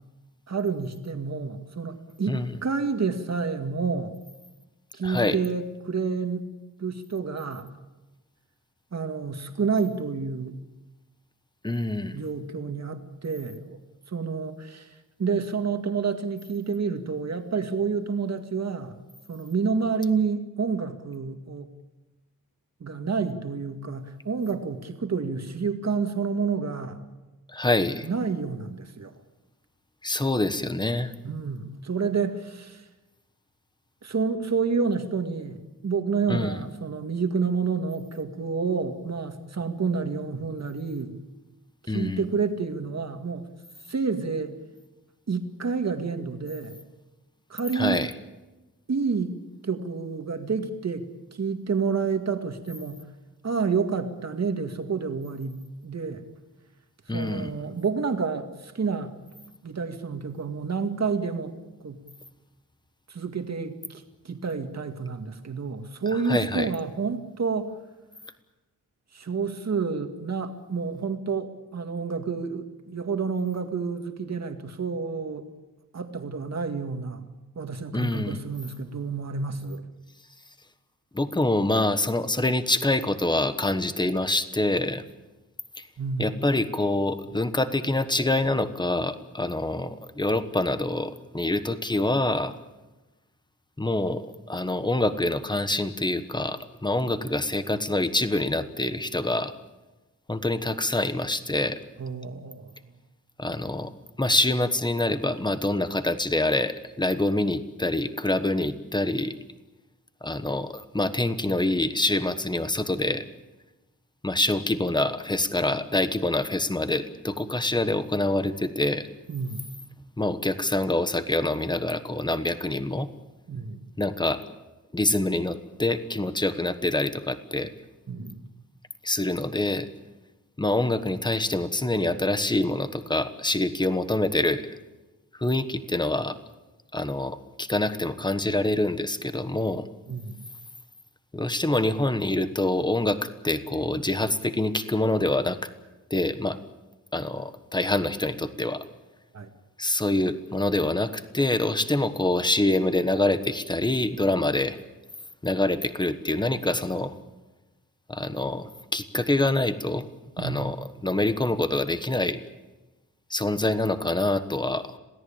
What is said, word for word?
あるにしても、そのういっかいん。でさえも聞いはい。てくれる人があの少ないといううん。状況にあって、そのでその友達に聞いてみると、やっぱりそういう友達はその身の回りに音楽をがないというか、音楽を聴くという習慣そのものがはい。ないようなんですよ。そうですよね。うん、それでそ、そういうような人に僕のようなうん。その未熟なものの曲を、まあ、さんぷんなりよんぷんなりう聴いてくん。れっていうのは、もうせいぜいいっかいが限度で、仮にはい。いい曲ができて聴いてもらえたとしても、ああよかったねでそこで終わりで、うそん。の僕なんか好きなギタリストの曲はもう何回でもこう続けて聴きたいタイプなんですけど、そういうはいは人がい。本当少数な、もう本当あの音楽、よほどの音楽好きでないとそうあったことがないような私のう感覚がすん。るんですけど、どう思われます？僕もまあ、その、それに近いことは感じていまして、うん。やっぱりこう、文化的な違いなのか、あの、ヨーロッパなどにいるときは、もう、あの、音楽への関心というか、まあ音楽が生活の一部になっている人が、本当にたくさんいまして、おあの、まあ週末になれば、まあどんな形であれ、ライブを見に行ったり、クラブに行ったり、あの、まあ天気のいい週末には外で、まあ小規模なフェスから大規模なフェスまでどこかしらで行われてて、うん。まあお客さんがお酒を飲みながらこう何百人もうん。なんかリズムに乗って気持ちよくなってたりとかってうん。するので、まあ音楽に対しても常に新しいものとか刺激を求めてる雰囲気ってのは、あの、聞かなくても感じられるんですけども、うん。どうしても日本にいると音楽ってこう自発的に聴くものではなくて、まあ、あの、大半の人にとってははい。そういうものではなくて、どうしてもこう シーエム で流れてきたり、ドラマで流れてくるっていう何かその、あの、きっかけがないと、あの、のめり込むことができない存在なのかなとは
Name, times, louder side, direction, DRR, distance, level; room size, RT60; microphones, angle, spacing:
voice 1, 0.5-4.2 4.9-6.5 6.8-7.7 8.9-10.6 12.1-13.8 14.1-19.0 19.3-21.7 22.8-27.0 28.0-29.1 31.2-32.8 34.0-41.2 41.8-43.5 43.9-44.6 45.3-46.8 47.5-48.0 48.9-49.4 49.6-53.0 53.4-56.2 57.1-59.1 59.6-61.5 61.8-62.0 63.1-67.7 69.1-75.5 75.9-77.3 77.6-79.8 86.0-86.4 102.0-102.7 119.3-119.7 123.5-123.8 128.1-128.5 140.1-140.4 149.3-149.5 160.4-160.7, right 5 dB, 50° right, 6 dB, 2.1 m, -29 dB
voice 2, 2.3-2.6 5.0-5.3 11.6-12.2 27.5-28.1 30.0-31.1 36.3-36.6 41.9-42.2 47.7-48.1 57.1-57.5 66.3-66.7 77.9-78.4 81.1-85.0 85.8-85.9 86.2-92.5 93.8-99.5 100.3-101.8 103.4-103.9 104.2-109.3 110.2-113.2 114.2-119.1 120.2-123.1 124.0-124.4 124.9-127.7 129.0-129.9 130.6-134.7 135.4-136.4 136.9-139.9 141.3-145.6 146.1-146.6 147.1-148.8 149.8-154.8 155.4-157.1 158.1-160.1 160.4-160.8 161.0-162.4 163.3-165.0, left 2 dB, 15° left, 11 dB, 1.2 m, -26 dB
27.0 x 17.5 x 8.8 m, 1.1 s
wide cardioid pair, 175°, 34 cm